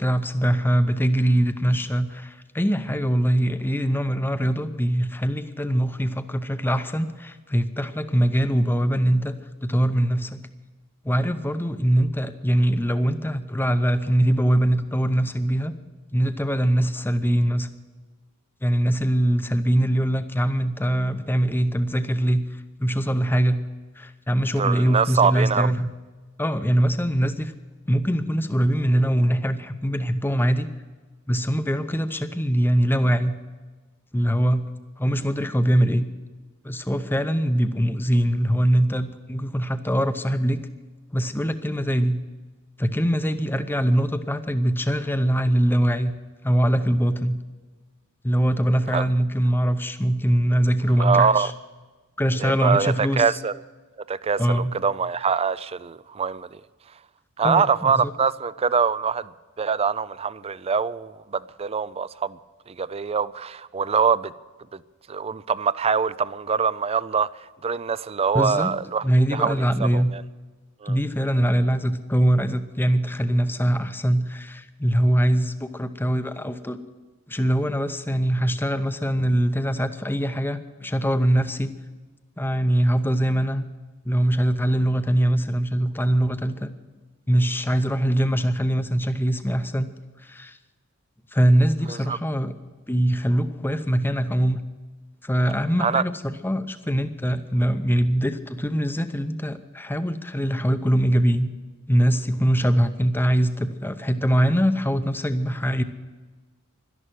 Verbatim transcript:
بتلعب سباحة، بتجري، بتتمشى، أي حاجة والله، أي نوع من أنواع الرياضة بيخلي كده المخ يفكر بشكل أحسن، فيفتح لك مجال وبوابة إن أنت تطور من نفسك. وعارف برضو إن أنت يعني لو أنت هتقول على في إن في بوابة إن أنت تطور نفسك بيها، إن أنت تبعد عن الناس السلبيين مثلا. يعني الناس السلبيين اللي يقول لك يا عم أنت بتعمل إيه، أنت بتذاكر ليه، مش توصل لحاجة، يا عم شغل دول إيه ناس وفلوس إيه اللي عايز صعبين أوي. تعملها. أه يعني مثلا الناس دي ممكن نكون ناس قريبين مننا وإن إحنا بنحبهم بنحبهم عادي، بس هم بيعملوا كده بشكل يعني لا واعي، اللي هو هو مش مدرك هو بيعمل ايه، بس هو فعلا بيبقوا مؤذين، اللي هو ان انت ممكن يكون حتى اقرب صاحب ليك بس بيقول لك كلمة زي دي. فكلمة زي دي ارجع للنقطة بتاعتك، بتشغل العقل اللاواعي او عقلك الباطن، اللي هو طب انا فعلا ممكن ما اعرفش، ممكن اذاكر وما انجحش، اه، ممكن اشتغل وما اعملش يبقى فلوس. يتكاسل يتكاسل اه. وكده وما يحققش المهمة دي. انا اه اعرف اعرف بالظبط. ناس من كده، والواحد بعد عنهم الحمد لله وبدلهم باصحاب ايجابيه و... واللي هو بت... بتقول طب ما تحاول، طب ما نجرب، ما يلا. دول الناس اللي هو بالظبط، الواحد ما هي دي بقى يحاول يكسبهم العقلية، يعني. مم. دي فعلا العقلية اللي عايزة تتطور، عايزة يعني تخلي نفسها أحسن، اللي هو عايز بكرة بتاعه يبقى أفضل. مش اللي هو أنا بس يعني هشتغل مثلا التسع ساعات في أي حاجة مش هطور من نفسي، آه يعني هفضل زي ما أنا، اللي هو مش عايز أتعلم لغة تانية مثلا، مش عايز أتعلم لغة تالتة، مش عايز أروح الجيم عشان أخلي مثلا شكل جسمي أحسن. فالناس دي بالظبط. بصراحة بيخلوك واقف مكانك عموما. فأهم حاجة انا بصراحة شوف إن أنت لا- يعني بداية التطوير من الذات، اللي أنت حاول تخلي اللي حواليك كلهم إيجابيين، الناس يكونوا شبهك، أنت عايز تبقى في حتة معينة تحوط نفسك بحقيقة.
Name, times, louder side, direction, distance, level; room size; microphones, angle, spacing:
voice 1, 0.0-9.3 9.6-10.4 11.0-15.7 16.1-17.7 18.6-22.4 22.8-23.6 24.0-25.9 26.4-27.5 27.9-30.7 31.3-33.3 34.1-34.7 35.0-36.1 36.6-40.6 41.1-42.2 42.8-46.1 46.4-47.4 48.2-51.5 52.2-53.2 54.4-54.7 57.4-58.1 68.3-68.7 69.0-70.1 70.9-76.8 77.3-81.7 82.4-83.6 84.1-86.7 87.3-89.9 90.2-90.6 91.3-92.6 92.9-94.6 95.2-101.5 101.9-105.8, right 1 dB, 10° left, 0.7 m, -22 dB
voice 2, 24.6-25.7 48.9-49.1 51.0-51.5 52.4-53.5 54.1-56.6 57.4-59.3 59.6-62.4 62.7-64.3 64.7-64.8 65.1-67.3 67.6-69.0 69.3-69.5 69.8-70.2 70.8-71.0 91.9-92.2 95.8-96.0, right 6 dB, 25° right, 0.4 m, -24 dB
12.5 x 11.0 x 9.2 m
head